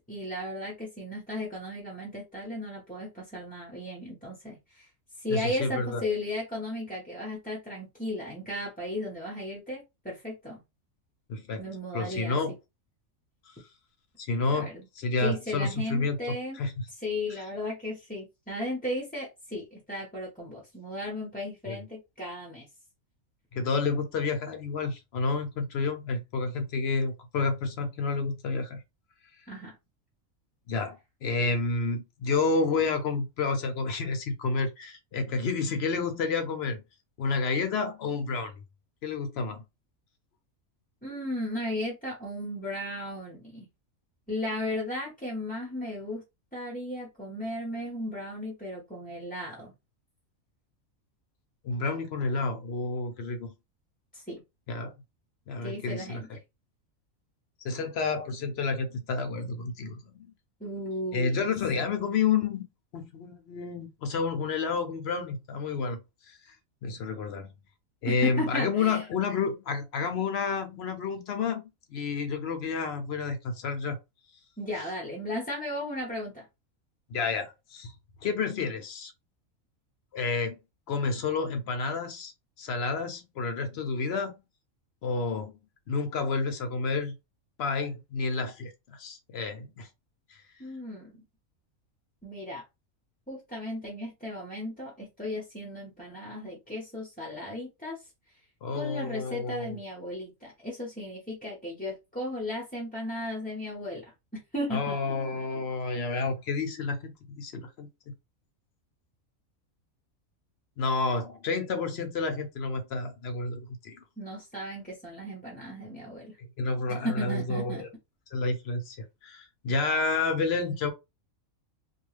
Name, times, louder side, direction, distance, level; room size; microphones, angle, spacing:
voice 1, 0.1-4.9 5.2-10.6 11.6-12.4 14.5-14.8 15.2-16.6 17.0-22.7 29.5-29.7 41.0-43.7 44.3-46.2 46.5-49.7 54.1-54.4 55.6-56.3 60.6-61.4 61.8-61.9 68.1-69.0 74.6-76.4 90.6-91.2 92.2-92.6 93.3-98.0 98.7-105.0 105.3-105.6 114.2-116.3 116.9-117.8, left 1 dB, 10° left, 0.5 m, -35 dB
voice 2, 5.3-6.1 11.3-11.7 11.9-12.5 14.2-16.2 16.5-16.7 17.3-17.4 21.7-21.8 23.5-28.8 30.7-36.8 37.2-38.5 39.0-39.6 51.6-53.5 54.7-54.9 55.5-56.4 57.6-60.3 61.1-62.7 62.9-66.0 66.3-66.5 66.8-67.5 68.0-71.6 71.9-74.0 74.8-74.9 77.1-77.9 78.2-79.1 80.1-80.6 80.9-82.3 82.6-84.3 85.0-85.5 85.9-87.1 87.6-89.9 90.3-90.4 98.6-99.8 104.7-108.1 110.8-114.0 116.6-117.9 118.3-119.0 119.2-120.9, left 4 dB, 60° left, 0.7 m, -30 dB
2.4 x 2.3 x 3.1 m
omnidirectional pair, 1.5 m